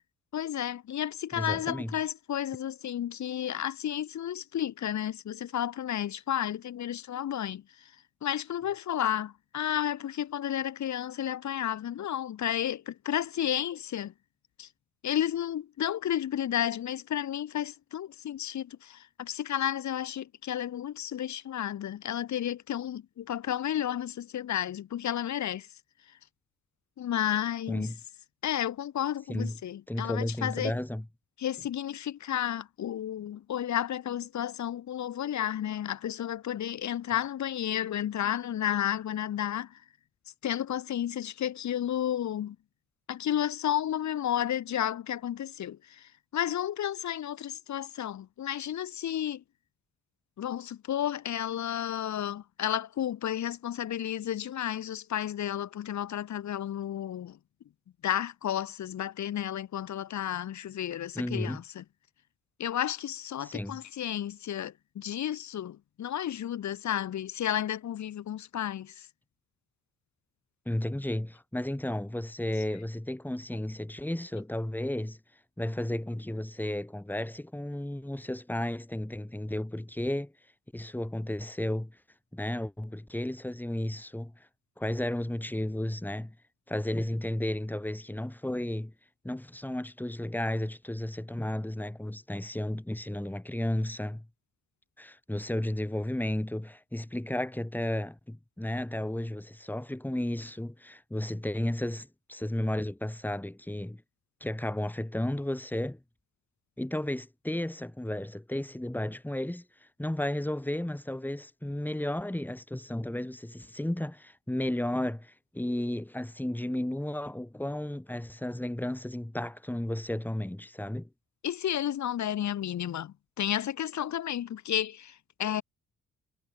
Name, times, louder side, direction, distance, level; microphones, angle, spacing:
voice 1, 0.3-7.6 8.2-14.1 14.6-14.7 15.0-25.7 27.0-27.9 28.4-30.7 31.4-39.7 40.4-42.6 43.1-49.4 50.4-57.4 58.0-61.8 62.6-69.1 121.4-125.6, left 10 dB, 70° left, 4.7 m, -32 dB
voice 2, 1.3-2.0 27.7-28.0 29.3-29.6 29.9-31.1 61.1-61.6 63.4-63.8 70.7-75.2 75.6-80.3 80.7-82.0 82.3-84.5 84.8-86.3 86.7-88.9 89.2-94.3 95.0-104.0 104.4-106.0 106.8-109.6 110.0-121.1, left 1 dB, 5° left, 5.8 m, -33 dB
cardioid pair, 90°, 30 cm